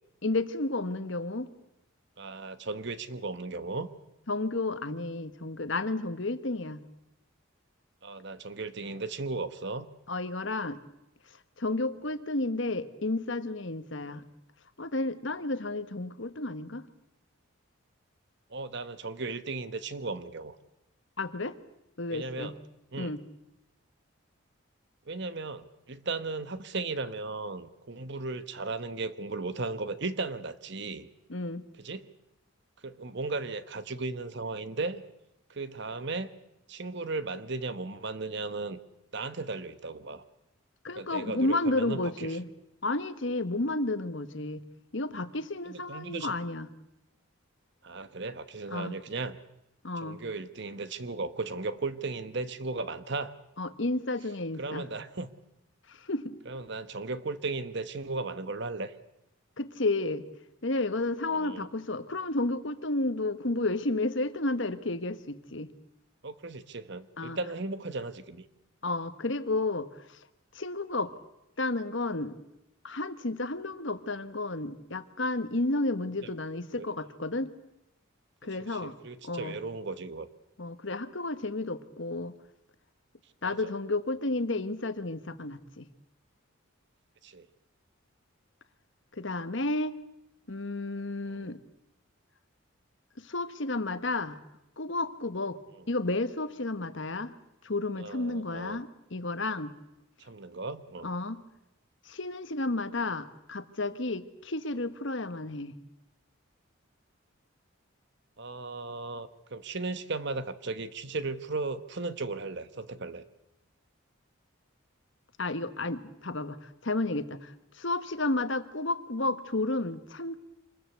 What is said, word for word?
인데 친구 없는 경우. 아, 전교에 친구가 없는 경우. 전교 아니 전교 나는 전교 일 등이야. 아, 난 전교 일 등인데 친구가 없어. 어 이거랑 전교 꼴등인데 인싸 중에 인싸야. 아, 난, 난 이거 자네 전교 꼴등 아닌가? 어, 나는 전교 일 등인데 친구가 없는 경우. 아 그래? 의외지. 왜냐면, 음, 응. 왜냐면 일단은 학생이라면 공부를 잘하는 게 공부를 못하는 것보다 일단은 낫지. 응. 그지? 그 뭔가를 가지고 있는 상황인데 그 다음에 친구를 만드냐 못 만드냐는 나한테 달려 있다고 봐. 그러니까 그러니까 내가 못 만드는 노력하면은 바뀔 수. 거지. 아니지, 못 만드는 거지. 이거 바뀔 수 있는 근데 상황인 공부도 거 시- 아니야. 아, 그래? 바뀌는 어, 상황이 그냥 전교 어, 일 등인데 친구가 없고 전교 꼴등인데 친구가 많다? 어, 인싸 중에 그러면 인싸. 나 그러면 난 전교 꼴등인데 친구가 많은 걸로 할래. 그치. 왜냐면 이거는 상황을 음. 바꿀 수, 그러면 전교 꼴등도 공부 열심히 해서 일 등 한다 이렇게 얘기할 수 있지. 어, 그럴 수 있지. 어. 아, 일단은 행복하잖아, 지금이. 어, 그리고 친구가 없다는 건, 한, 진짜 한 명도 없다는 건 약간 인성의 문제도 나는 있을 것 같거든? 그치, 그치. 그리고 그래서, 진짜 어, 외로운 거지, 그건. 어, 그래, 학교 갈 재미도 없고, 나도 맞아. 전교 꼴등인데 인싸 중 인싸가 낫지. 그치. 그 다음에, 음, 수업 시간마다 꾸벅꾸벅, 이거 매 수업 시간마다야. 졸음을 어, 참는 어. 거야. 이거랑, 참는 거. 어. 어, 쉬는 시간마다 갑자기 퀴즈를 풀어야만 해. 어, 그럼 쉬는 시간마다 갑자기 퀴즈를 풀어, 푸는 쪽으로 할래? 선택할래? 아, 이거, 아니, 봐봐봐. 잘못 얘기했다. 수업 시간마다 꾸벅꾸벅 졸음 참기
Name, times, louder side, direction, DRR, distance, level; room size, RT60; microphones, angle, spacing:
voice 1, 0.2-1.5 4.3-6.8 10.1-10.8 11.6-14.2 14.8-16.9 21.2-21.5 22.0-22.5 23.0-23.2 31.3-31.7 40.8-42.5 42.8-44.6 44.9-46.7 48.7-49.0 49.8-50.2 53.6-54.9 55.9-56.3 59.6-60.3 60.6-65.7 67.2-67.4 68.8-70.2 70.5-71.1 71.6-72.4 72.8-77.5 78.4-78.9 79.2-79.6 80.6-82.4 83.4-85.9 89.2-89.9 90.5-91.6 93.2-94.4 94.8-95.6 95.9-97.3 97.6-99.7 101.0-101.4 102.1-105.7 115.4-117.5 117.8-120.4, left 2 dB, 60° left, 11 dB, 1.3 m, -32 dB
voice 2, 2.2-3.9 8.0-9.9 14.1-14.2 18.5-20.6 22.1-22.6 22.9-23.2 25.1-31.1 31.8-32.1 32.8-35.0 35.5-36.3 36.7-38.8 39.1-40.2 41.0-42.4 45.6-46.3 47.8-49.4 50.0-53.3 54.6-55.3 56.5-58.9 61.3-61.7 66.2-68.4 76.8-76.9 78.4-80.3 83.4-83.7 87.2-87.5 91.3-91.6 95.7-95.9 98.0-98.8 100.2-101.1 108.4-113.2, right 3 dB, 55° right, 13 dB, 1.1 m, -36 dB
26.0 x 20.5 x 8.2 m, 0.87 s
head